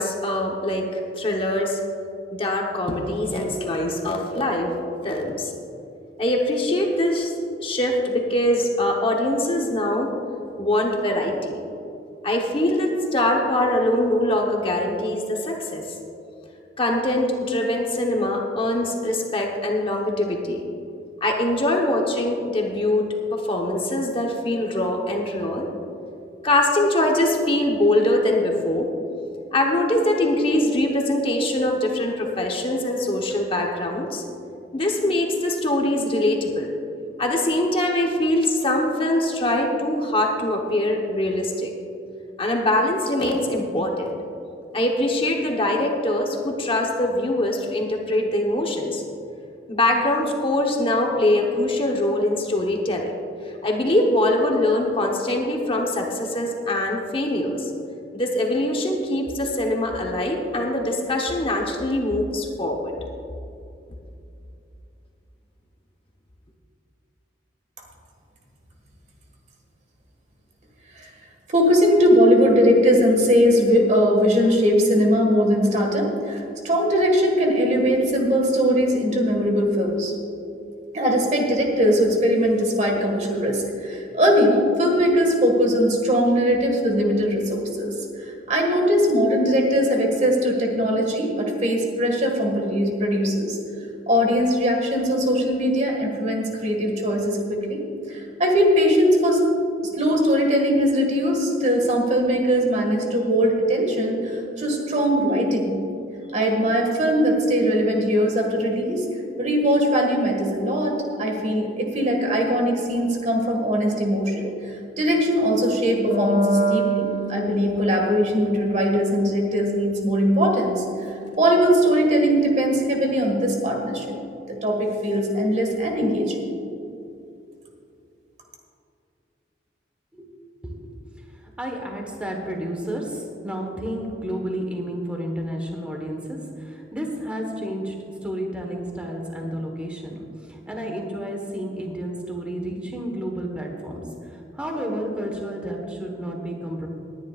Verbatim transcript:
uh, like thrillers, dark comedies, and slice of life films. I appreciate this shift because uh, audiences now want variety. I feel that star power alone no longer guarantees the success. Content driven cinema earns respect and longevity. I enjoy watching debut performances that feel raw and real. Casting choices feel bolder than before. I've noticed that increased representation of different professions and social backgrounds. This makes the stories relatable. At the same time, I feel some films try too hard to appear realistic, and a balance remains important. I appreciate the directors who trust the viewers to interpret the emotions. Background scores now play a crucial role in storytelling. I believe Bollywood learned constantly from successes and failures. This evolution keeps the cinema alive and the discussion naturally moves forward. Focusing to Bollywood directors and says vi- uh, vision shapes cinema more than stardom, strong direction can elevate simple stories into memorable films. And I respect directors who experiment despite commercial risk. Earlier, filmmakers focus on strong narratives with limited resources. I notice modern directors have access to technology but face pressure from produ- producers. Audience reactions on social media influence creative choices quickly. I feel patience for s- slow storytelling has reduced, still, some filmmakers manage to hold attention through strong writing. I admire films that stay relevant years after release. Rewatch value matters a lot. I feel it feel like iconic scenes come from honest emotion. Direction also shape performances deeply. I believe collaboration between writers and directors needs more importance. Bollywood storytelling depends heavily on this partnership. The topic feels endless and engaging. I adds that producers now think globally aiming for international audiences. This has changed storytelling styles and the location, and I enjoy seeing Indian story reaching global platforms. However, cultural depth should not be compromised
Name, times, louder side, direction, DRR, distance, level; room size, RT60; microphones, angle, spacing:
voice 1, 0.0-1.8 2.3-4.7 5.0-5.5 6.2-7.3 7.6-10.1 10.6-11.6 12.2-15.8 16.8-20.6 21.2-25.7 26.4-28.9 29.5-34.2 34.7-36.7 37.2-41.7 42.4-44.1 44.7-49.0 49.7-53.1 53.6-57.7 58.1-62.9, left 1 dB, 30° left, 1 dB, 1.0 m, -23 dB
voice 2, 71.5-80.1 80.9-87.9 88.3-93.6 94.1-97.8 98.1-99.4 100.0-105.8 106.3-109.0 109.4-114.5 115.0-120.8 121.4-124.1 124.5-126.5, equal, 40° right, 1 dB, 1.8 m, -20 dB
Wind instrument woodwind instrument, 115.9-121.0, right 2 dB, 75° left, 2.4 m, -29 dB
voice 3, 130.6-146.9, equal, 5° right, 1 dB, 1.2 m, -31 dB
19.5 x 10.5 x 2.4 m, 2.6 s
head